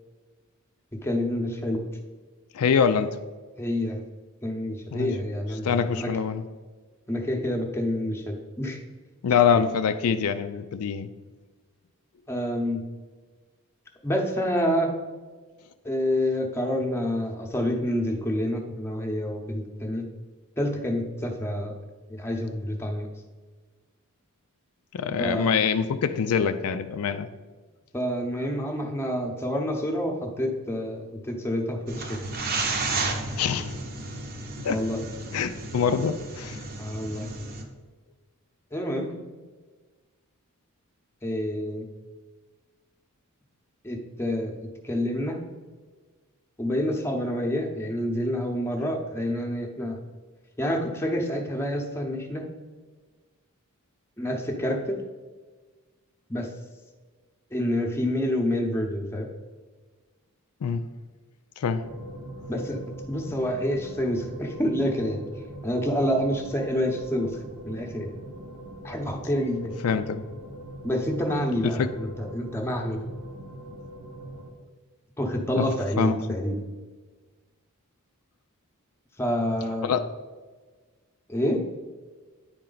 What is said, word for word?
بيكلمني بالحلو. هي ولا انت؟ هي مش هي يعني اشتغلك مش من انا الاول. انا كده كده بتكلم انجلش حلو. لا لا فده اكيد يعني بديهي. أم، بس ف آه، قررنا أصريت ننزل كلنا أنا وهي والبنت التانية. التالتة كانت مسافرة عايشة في بريطانيا أصلا. ف... آه، ما- المفروض كانت تنزل لك يعني بامانه. فالمهم اه ما احنا اتصورنا صورة وحطيت آه، حطيت صورتها في فوتوشوب. اه والله. مرضى. اه والله. المهم إيه ات... اتكلمنا وبقينا اصحاب انا وهي يعني نزلنا اول مرة لان احنا يعني انا كنت فاكر ساعتها بقى يا اسطى ان احنا نفس الكاركتر بس ان في ميل وميل فيرجن فاهم. امم فاهم. بس بص هو هي شخصية وسخة من الآخر يعني. أنا لا لا أنا شخصية حلوة هي شخصية وسخة من الآخر يعني. حاجة خطيرة جدا. فهمتك. بس أنت مع مين بقى؟ الفك أنت أنت مع مين؟ واخد طلقة في عينيك فهمت. تقريبا. ف لا إيه؟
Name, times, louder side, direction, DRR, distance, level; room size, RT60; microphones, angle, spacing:
voice 1, 1.0-1.8 3.6-4.0 4.4-6.1 7.1-8.8 9.5-9.6 12.3-12.8 14.0-14.9 15.8-20.0 20.6-21.7 22.1-23.1 25.2-25.5 27.9-32.2 34.7-35.0 36.8-37.3 38.7-39.1 41.2-41.8 43.8-45.4 46.6-50.0 50.6-52.5 54.2-55.0 56.3-56.5 57.5-59.3 62.5-62.8 63.1-65.2 65.6-67.4 67.6-68.1 68.8-69.7 70.8-73.0 75.2-76.6 79.2-79.9 81.3-81.6, equal, 10° left, 1 dB, 0.8 m, -28 dB
voice 2, 2.5-3.2 4.9-5.1 5.6-6.4 9.2-11.1 24.9-27.3 33.4-33.8 34.6-34.8 35.3-36.6 60.6-60.8 61.6-61.8 69.8-70.2 71.8-71.9 75.6-75.7 76.0-76.2 79.8-80.0, left 6 dB, 75° left, 9 dB, 0.4 m, -24 dB
sound 1, 31.9-37.6, right 3 dB, 45° right, 0.8 m, -32 dB
sound 2, 61.8-74.5, right 1 dB, 85° right, 0.9 m, -41 dB
9.9 x 4.4 x 3.9 m, 1.4 s
head